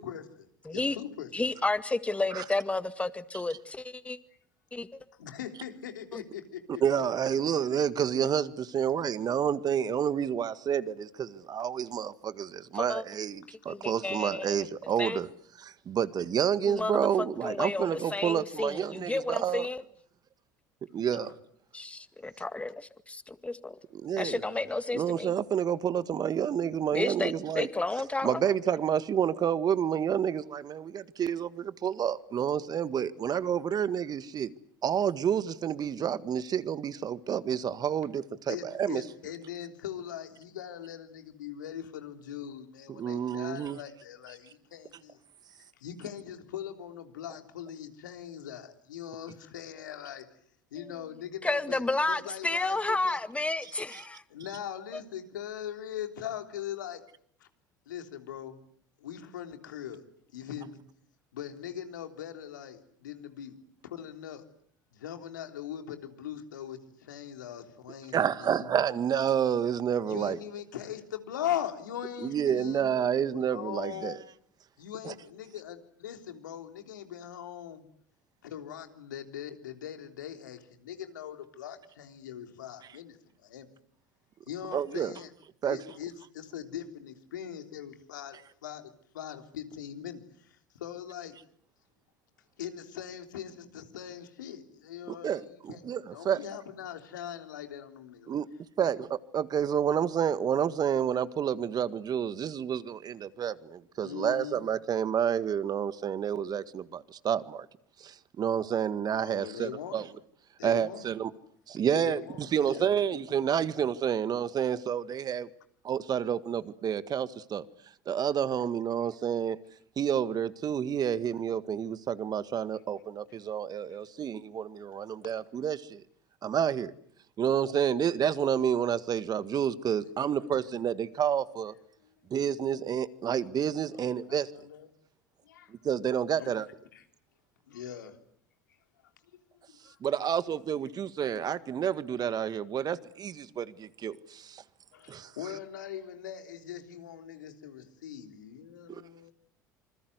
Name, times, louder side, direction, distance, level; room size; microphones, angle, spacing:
voice 1, 0.0-1.6 5.1-6.8 20.9-21.4 24.1-24.7 38.5-45.2 45.7-50.3 50.7-53.2 54.3-57.0 57.4-57.5 57.9-58.6 59.0-60.0 60.3-60.8 61.3-64.4 64.9-69.0 70.0-74.2 74.8-77.9 78.4-83.7 84.5-85.3 85.6-91.4 92.6-95.9 96.1-98.4 98.8-98.9 104.0-104.6 109.2-110.1 110.6-111.1 111.8-113.4 125.2-125.3 130.2-130.6 132.0-132.1 133.9-134.9 135.4-135.7 136.4-136.5 136.9-137.1 137.7-138.2 139.3-140.0 144.9-149.3, left 10 dB, 80° left, 3.4 m, -41 dB
voice 2, 0.7-1.0 1.3-4.2 4.7-4.9 6.1-6.2 12.8-13.0 13.7-14.6 15.0-15.2 16.7-16.9 17.4-19.8 21.7-23.8 24.2-25.3 26.9-28.4 51.4-54.2, left 2 dB, 10° left, 2.0 m, -31 dB
voice 3, 6.8-15.3 15.6-19.7 20.9-21.3 23.9-24.4 24.9-27.7 28.2-34.5 34.8-39.0 43.0-43.8 53.6-54.0 68.1-70.4 72.2-74.1 75.1-75.2 84.7-85.1 85.6-85.8 95.2-96.0 96.3-96.4 98.3-98.5 98.8-107.7 108.0-110.0 110.6-111.3 111.7-115.5 115.8-117.6 118.1-119.6 120.0-126.0 126.4-126.9 127.4-131.7 132.3-134.5 135.8-136.7 140.0-144.6 145.1-145.3, right 8 dB, 40° right, 1.8 m, -29 dB
27.5 x 26.0 x 8.1 m
hypercardioid pair, 70°, 10 cm